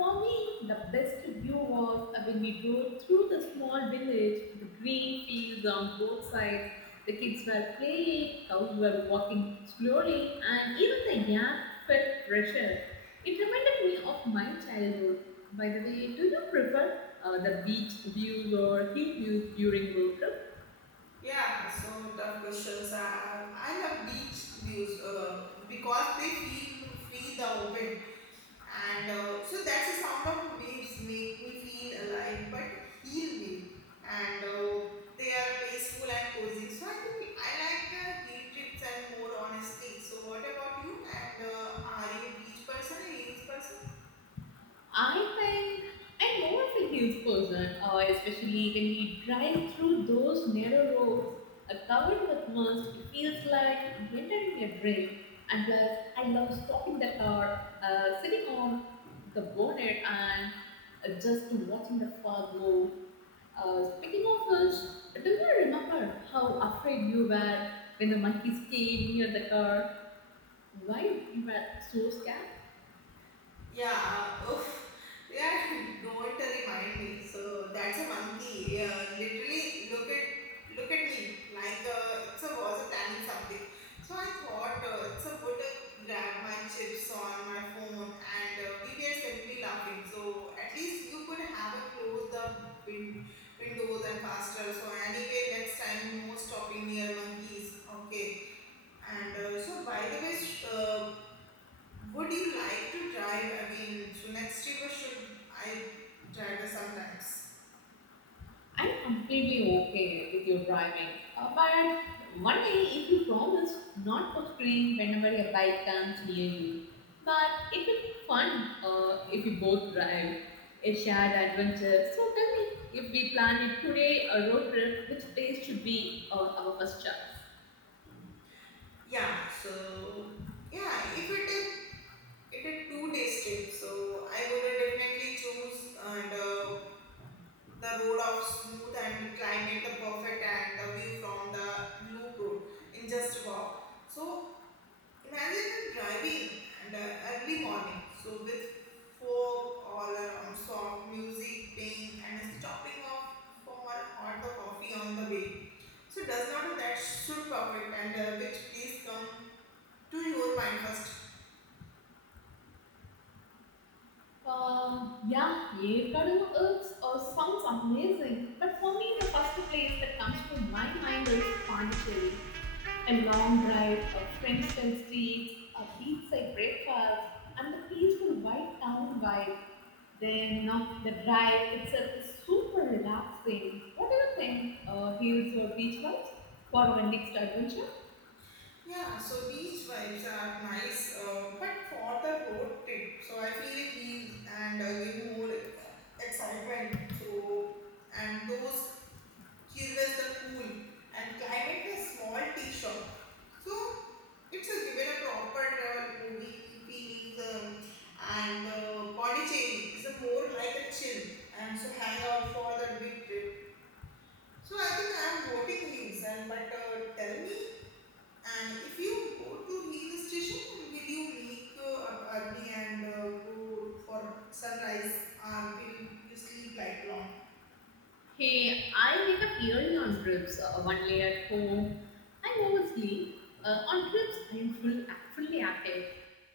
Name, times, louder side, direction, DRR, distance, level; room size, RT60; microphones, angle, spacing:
voice 1, 0.0-4.4 4.8-6.6 7.1-9.5 9.8-11.6 11.9-12.8 13.2-15.2 15.5-16.9 17.2-20.3 44.9-45.8 46.2-51.3 51.7-52.8 53.1-55.1 55.5-58.8 59.4-60.5 61.0-62.9 63.6-64.8 65.1-67.7 68.0-69.9 70.8-71.6 71.9-72.5 108.8-111.1 111.4-112.0 112.3-116.8 117.3-120.3 120.8-127.2 164.5-172.4 173.1-175.4 175.7-177.2 177.6-179.6 180.2-183.7 184.0-186.3 186.7-187.9 197.1-197.2 228.4-231.9 232.4-233.3 233.6-236.3, left 3 dB, 80° left, 4 dB, 0.6 m, -31 dB
voice 2, 21.2-33.6 34.0-34.9 35.2-43.8 50.6-50.7 51.1-51.2 52.8-53.0 53.3-53.5 53.8-54.0 59.0-59.6 63.6-63.8 64.2-64.3 64.6-64.7 65.2-65.3 73.2-73.3 73.7-80.3 80.7-98.6 99.0-101.1 102.0-105.9 106.2-107.4 116.1-116.7 117.0-117.1 119.2-120.0 125.8-125.9 128.0-128.7 129.1-130.4 130.7-131.8 132.5-136.8 137.2-144.4 145.2-148.7 149.2-153.2 153.7-159.4 160.1-161.1 167.3-167.4 170.7-170.8 171.9-172.0 175.8-176.1 188.4-195.9 196.2-197.8 198.1-198.9 199.7-200.8 201.1-203.1 203.6-204.0 204.5-213.6 214.6-217.7 218.4-227.3 232.5-232.7 233.6-234.0, equal, 20° left, -7 dB, 2.4 m, -38 dB
sound 1, 169.2-174.8, right 5 dB, 55° right, 0.4 m, -39 dB
8.9 x 4.4 x 5.4 m, 1.2 s
head